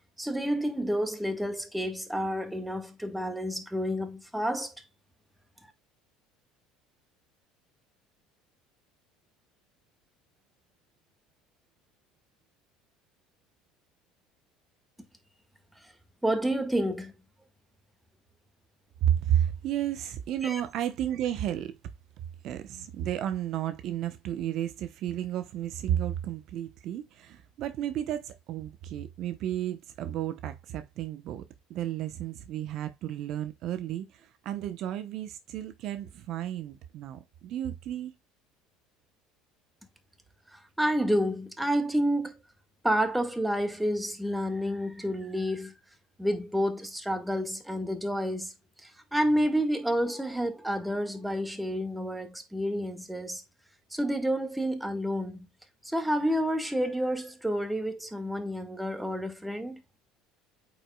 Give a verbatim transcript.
So, do you think those little escapes are enough to balance growing up fast? What do you think? Yes, you know, I think they help. Yes, they are not enough to erase the feeling of missing out completely, but maybe that's okay. Maybe it's about accepting both the lessons we had to learn early and the joy we still can find now. Do you agree? I do. I think part of life is learning to live with both struggles and the joys. And maybe we also help others by sharing our experiences so they don't feel alone. So, have you ever shared your story with someone younger or a friend?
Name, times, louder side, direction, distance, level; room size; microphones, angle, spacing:
voice 1, 0.2-4.7 15.8-15.9 16.2-17.1 20.4-20.6 40.5-42.3 42.8-45.7 46.2-48.5 48.8-53.4 53.9-55.5 55.8-59.8, equal, 5° right, 1.7 m, -29 dB
voice 2, 19.0-21.8 22.2-38.1, right 11 dB, 60° right, 0.9 m, -32 dB
8.5 x 5.2 x 2.3 m
supercardioid pair, 90°, 0 cm